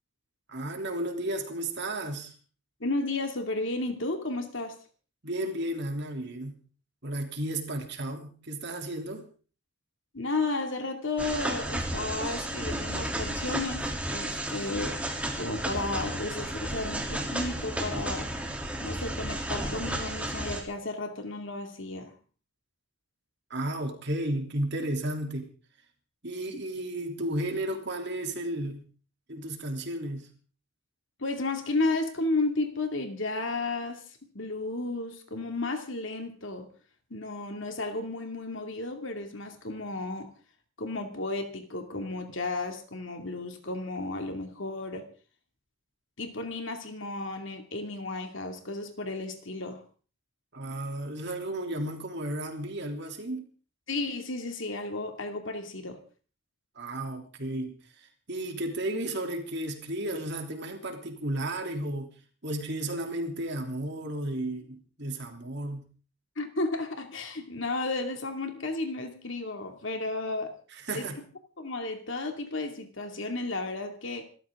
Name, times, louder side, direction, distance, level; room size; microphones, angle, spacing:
voice 1, 0.5-2.3 5.2-6.6 7.0-9.2 23.5-25.5 26.2-28.8 29.3-30.3 50.5-53.5 56.8-62.1 62.4-65.9 70.7-71.2, right 1 dB, 50° right, 3.2 m, -33 dB
voice 2, 2.8-4.8 10.1-15.0 15.4-18.3 18.8-22.1 31.2-34.0 34.3-36.7 37.1-40.3 40.8-45.1 46.2-49.8 53.9-56.0 66.4-70.5 70.9-71.1 71.6-74.2, left 2 dB, 60° left, 2.5 m, -33 dB
sound 1, 11.2-20.6, right 1 dB, 5° right, 3.0 m, -33 dB
27.0 x 14.0 x 3.7 m
head